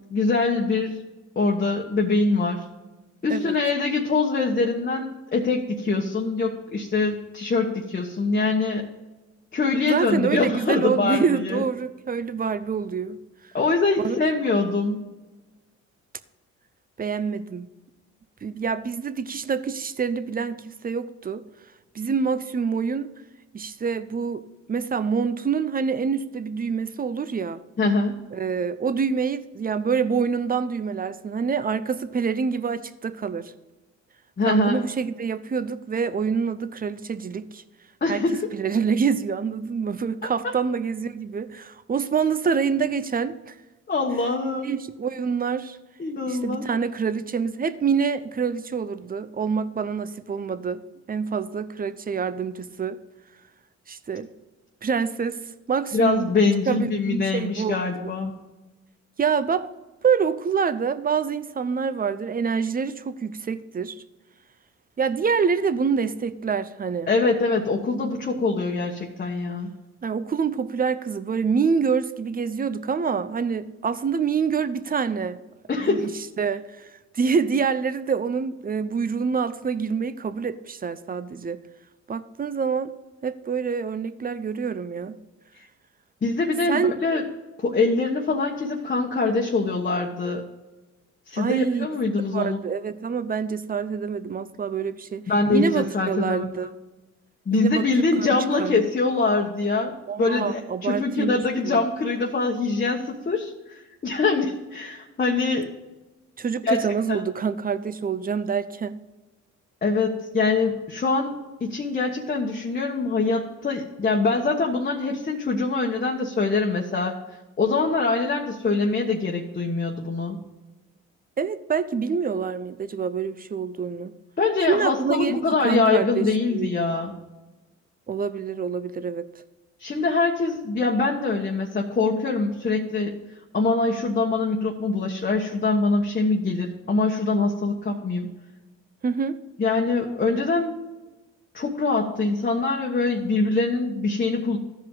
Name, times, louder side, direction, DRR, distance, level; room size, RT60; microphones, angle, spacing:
voice 1, 0.1-1.0 1.3-2.6 3.2-8.8 9.5-11.6 13.5-15.0 27.8-28.1 34.4-34.8 38.0-38.5 40.2-40.5 43.9-44.7 46.0-46.6 55.9-58.3 67.1-69.7 75.7-76.1 86.2-87.2 87.6-90.4 91.3-92.6 95.3-96.4 97.5-99.9 100.2-105.7 106.6-106.8 107.1-107.2 109.8-117.2 117.6-120.4 124.4-127.1 129.8-133.1 133.5-138.3 139.6-140.7 141.5-144.6, left 3 dB, 30° left, -1 dB, 1.2 m, -24 dB
voice 2, 9.9-13.2 14.0-14.2 17.0-17.7 18.4-21.4 21.9-23.1 23.5-27.6 28.3-33.5 34.5-37.6 38.1-38.2 38.5-43.5 44.6-45.8 46.3-50.8 51.1-53.0 53.9-54.3 54.8-55.4 55.7-56.3 56.7-58.1 59.2-59.7 60.0-64.0 65.0-67.1 70.0-75.4 75.8-76.9 77.1-81.6 82.1-82.9 83.2-85.1 86.7-86.9 91.4-91.9 92.1-96.7 97.5-97.9 98.1-98.8 100.1-101.8 106.4-109.0 121.4-124.1 124.7-126.7 128.1-129.3 139.0-139.4, right 6 dB, 30° right, 13 dB, 0.7 m, -26 dB
14.5 x 5.1 x 3.8 m, 1.1 s
cardioid pair, 90°, 30 cm